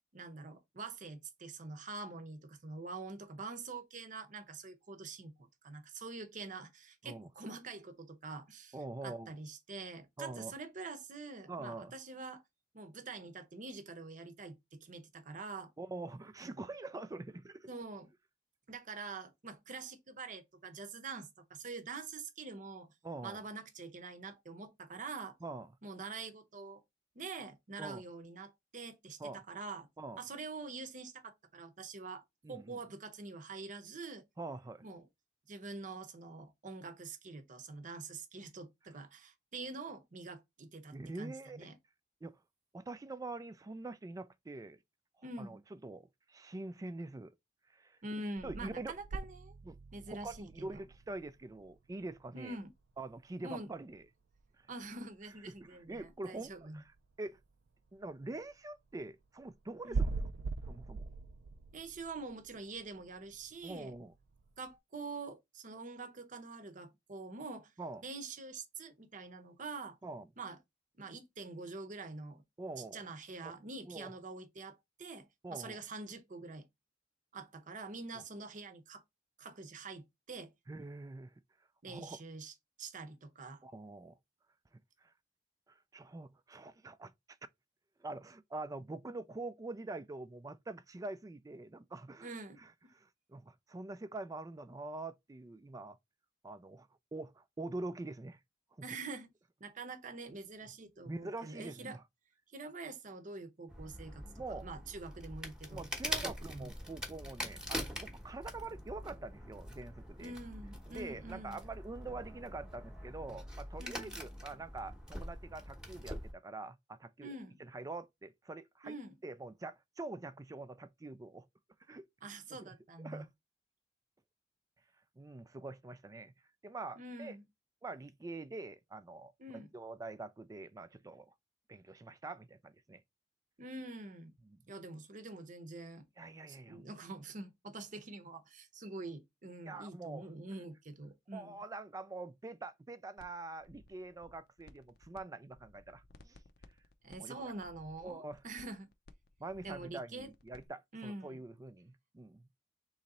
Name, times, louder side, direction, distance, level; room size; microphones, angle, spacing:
voice 1, 0.1-8.8 9.0-12.4 12.7-15.7 17.7-18.1 18.7-22.9 23.2-25.4 25.8-26.8 27.1-29.9 30.2-34.3 34.8-35.1 35.5-41.8 45.2-45.6 48.0-49.6 49.9-50.8 52.3-52.7 53.4-53.7 54.7-56.8 59.8-60.0 61.7-63.9 64.6-67.7 68.0-70.0 70.4-70.6 71.0-72.4 72.9-76.7 77.3-79.0 79.4-80.5 81.8-82.5 82.8-83.6 92.2-92.6 92.8-92.9 98.8-99.3 99.6-102.0 102.5-104.2 104.6-105.9 106.5-106.7 110.2-111.6 113.8-114.1 117.2-117.6 118.8-119.1 122.2-123.2 127.0-127.4 129.4-129.7 133.6-134.3 134.7-136.1 136.5-141.6 147.0-148.9 149.6-150.3 150.9-151.4, right 3 dB, 45° right, 0.7 m, -46 dB
voice 2, 8.7-9.3 10.2-10.5 11.5-11.9 15.8-17.7 23.0-23.4 25.4-25.7 27.8-28.0 29.2-29.4 30.0-30.2 32.4-32.8 34.4-34.8 40.9-41.7 42.2-42.4 42.7-44.8 45.4-47.3 47.7-48.0 48.4-49.0 49.6-49.8 50.1-52.6 53.0-54.0 55.5-56.9 57.2-57.4 57.9-60.2 60.6-61.1 63.6-64.1 67.8-68.0 70.0-70.3 72.6-73.0 73.4-73.5 73.9-74.1 75.4-75.8 80.7-81.3 81.9-82.2 83.6-84.2 85.0-85.1 85.7-87.4 88.0-92.3 92.6-96.0 96.4-98.4 98.7-98.9 101.1-102.0 104.4-104.7 105.7-110.4 110.9-117.3 117.6-119.0 119.2-121.5 121.9-122.1 122.6-122.7 123.0-123.3 125.2-126.3 126.6-127.4 127.8-129.3 129.7-131.3 131.7-133.0 134.5-134.6 136.2-136.9 139.7-140.3 141.3-146.4 147.2-147.4 148.0-148.4 149.4-152.5, right 2 dB, 20° right, 0.3 m, -45 dB
sound 1, 48.4-54.0 54.3-64.7, right 3 dB, 90° right, 0.5 m, -43 dB
sound 2, 103.7-116.3, equal, 5° right, 0.9 m, -44 dB
sound 3, 143.2-143.3 143.6-145.2 145.5-150.7, left 2 dB, 60° left, 0.6 m, -60 dB
3.7 x 3.2 x 4.0 m
head